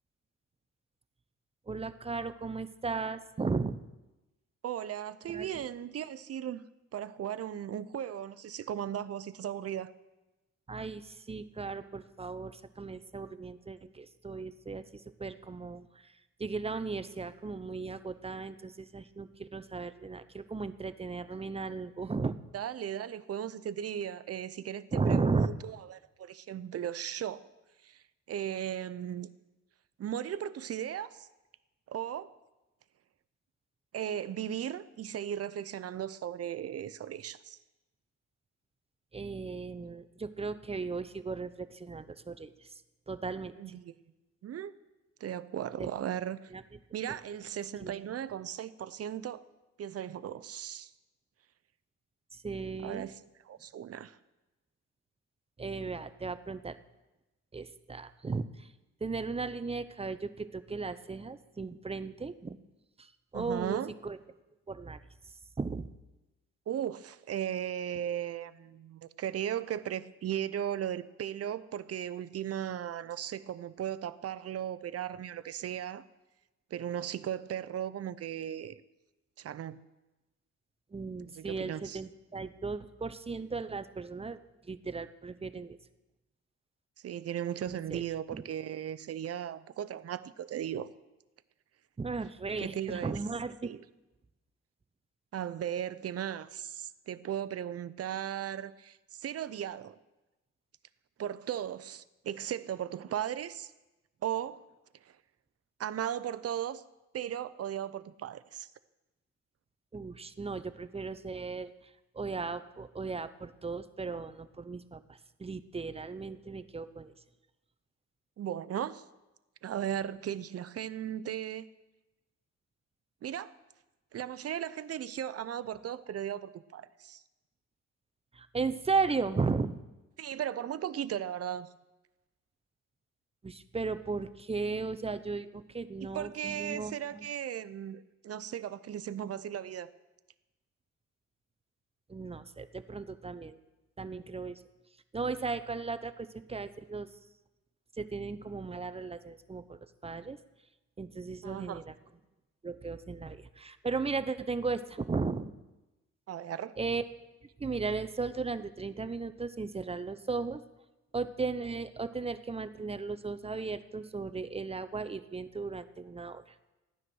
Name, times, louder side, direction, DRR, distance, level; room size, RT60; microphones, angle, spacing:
voice 1, 1.7-3.8 5.3-5.6 10.7-16.1 16.4-22.4 24.9-25.5 39.1-42.5 43.1-43.5 45.8-45.9 46.5-46.6 47.1-47.2 47.8-48.0 52.3-53.1 55.6-56.8 57.5-58.7 59.0-62.6 63.0-64.2 64.7-65.0 65.6-65.9 80.9-84.4 84.7-85.8 87.7-88.0 88.3-88.4 92.0-93.7 109.9-111.7 112.1-117.1 128.3-129.8 133.4-137.2 142.1-143.6 144.0-144.6 145.1-147.1 148.0-150.4 151.0-151.9 152.6-155.5 156.8-157.0 157.6-160.6 161.1-166.4, right 4 dB, 20° right, 11 dB, 0.7 m, -36 dB
voice 2, 4.6-6.6 6.9-9.9 22.5-27.4 27.8-29.3 30.0-31.3 31.9-32.3 33.9-37.6 43.6-43.9 44.4-44.7 45.2-46.5 46.9-49.4 49.8-50.9 52.8-53.2 53.4-54.2 63.3-63.9 66.7-76.0 76.7-78.8 79.4-79.8 81.2-82.0 87.0-90.9 92.6-93.1 93.6-93.8 95.3-100.0 101.2-103.7 104.2-104.6 105.1-105.2 105.8-106.8 107.1-108.7 118.4-119.0 119.6-121.7 123.2-123.5 124.1-127.2 130.2-131.7 136.1-139.9 151.4-151.8 156.3-156.7, right 10 dB, 50° right, 15 dB, 0.7 m, -36 dB
14.5 x 9.8 x 6.3 m, 1.0 s
cardioid pair, 90°, 30 cm